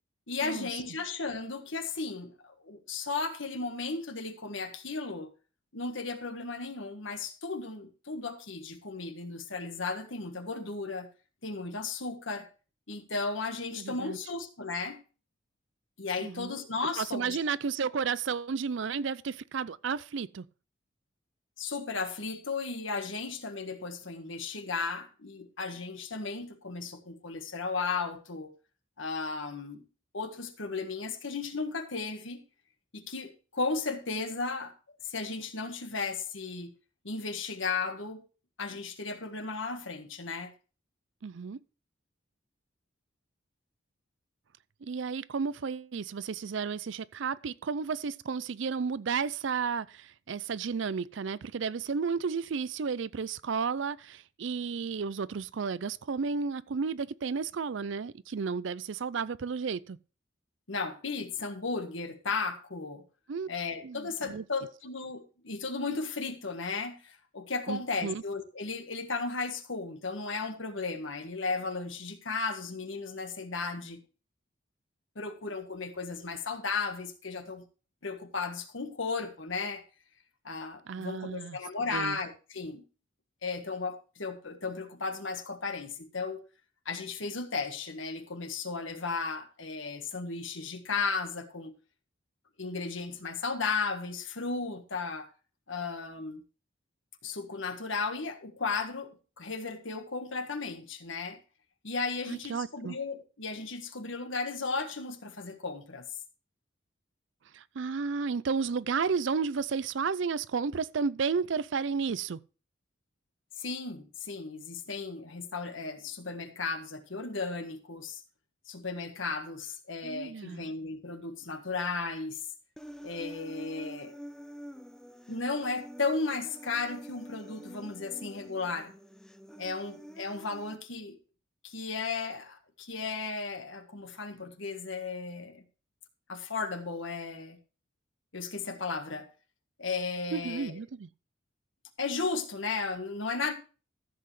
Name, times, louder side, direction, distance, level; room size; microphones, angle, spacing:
voice 1, 0.3-5.3 5.7-11.1 11.4-12.5 12.9-15.0 16.0-17.4 21.6-28.5 29.0-29.8 30.1-32.4 32.9-34.7 35.0-36.7 37.0-38.3 38.6-40.5 60.7-63.0 63.5-74.0 75.1-77.7 78.0-79.8 80.4-82.8 83.4-86.4 86.8-91.7 92.6-95.3 95.7-96.4 97.2-101.4 101.8-106.1 113.6-118.2 118.7-122.4 123.0-124.1 125.3-128.9 129.6-131.2 131.6-135.6 136.3-137.6 138.3-139.3 139.8-140.8 142.0-143.5, left 4 dB, 70° left, 1.5 m, -35 dB
voice 2, 13.8-14.2 16.2-16.5 17.0-20.5 41.2-41.6 44.8-60.0 63.3-63.5 63.8-64.4 67.7-68.2 80.9-81.6 81.9-82.2 102.3-103.0 107.5-112.4 120.0-120.6 140.3-141.1, right 5 dB, 65° right, 0.4 m, -32 dB
Human voice, 122.8-130.7, equal, 5° left, 0.4 m, -47 dB
14.0 x 7.7 x 3.2 m
head